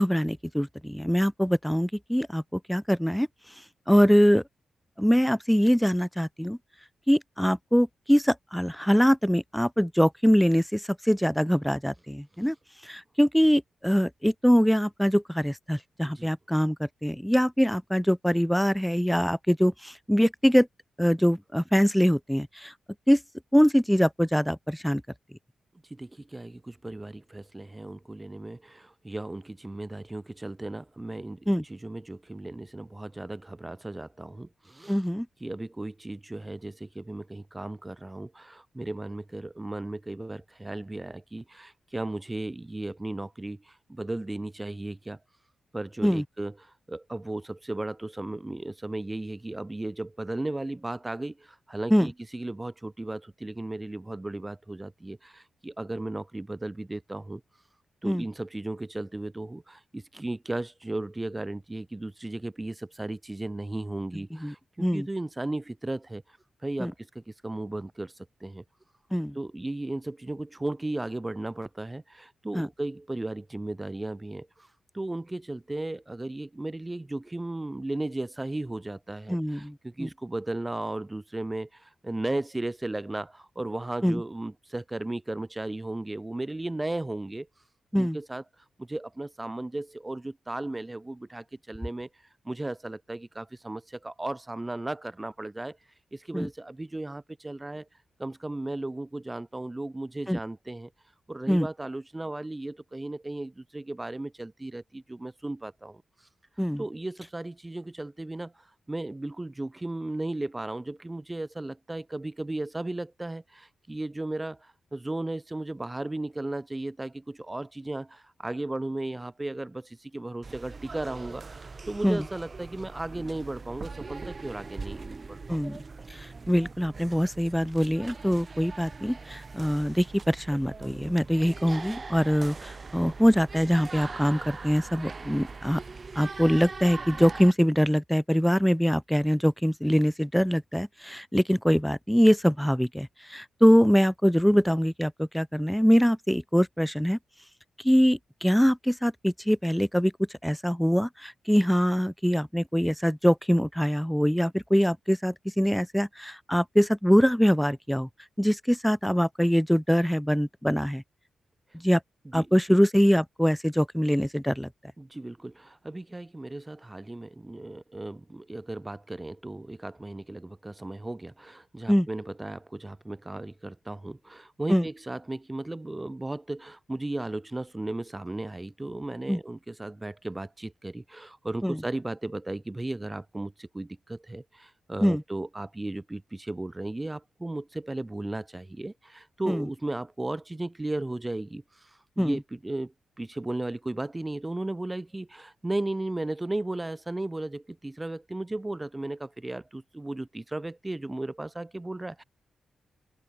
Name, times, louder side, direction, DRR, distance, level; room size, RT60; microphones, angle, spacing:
voice 1, 0.0-3.3 3.9-4.4 5.0-6.6 7.1-12.6 12.8-20.7 21.0-22.7 23.1-23.2 23.5-25.0 31.5-31.6 34.9-35.3 46.0-46.2 51.9-52.1 58.0-58.2 64.4-64.5 64.8-65.1 66.8-66.9 69.1-69.4 72.5-72.7 79.3-80.1 84.0-84.2 87.9-88.2 96.3-96.5 100.3-100.4 101.5-101.7 106.6-106.8 122.0-122.2 125.5-125.8 126.2-135.8 136.2-147.2 147.8-150.1 150.4-158.1 158.4-161.0 161.7-162.0 162.3-164.7 171.9-172.1 174.7-174.9 179.3-179.4 181.6-181.8 185.0-185.2 189.5-189.7 192.2-192.4, equal, ahead, 0.7 m, -23 dB
voice 2, 16.0-16.3 25.8-35.0 35.4-45.2 45.7-57.4 58.0-66.4 66.6-68.1 68.4-68.6 69.3-74.7 74.9-87.5 87.9-88.4 88.8-92.1 92.4-95.8 96.1-97.9 98.2-100.9 101.3-106.0 106.8-125.7 162.3-162.8 165.0-202.2, right 2 dB, 20° right, 1.9 m, -35 dB
sound 1, 120.4-137.5, right 4 dB, 45° right, 2.0 m, -41 dB
open air
supercardioid pair, 50°, 0 cm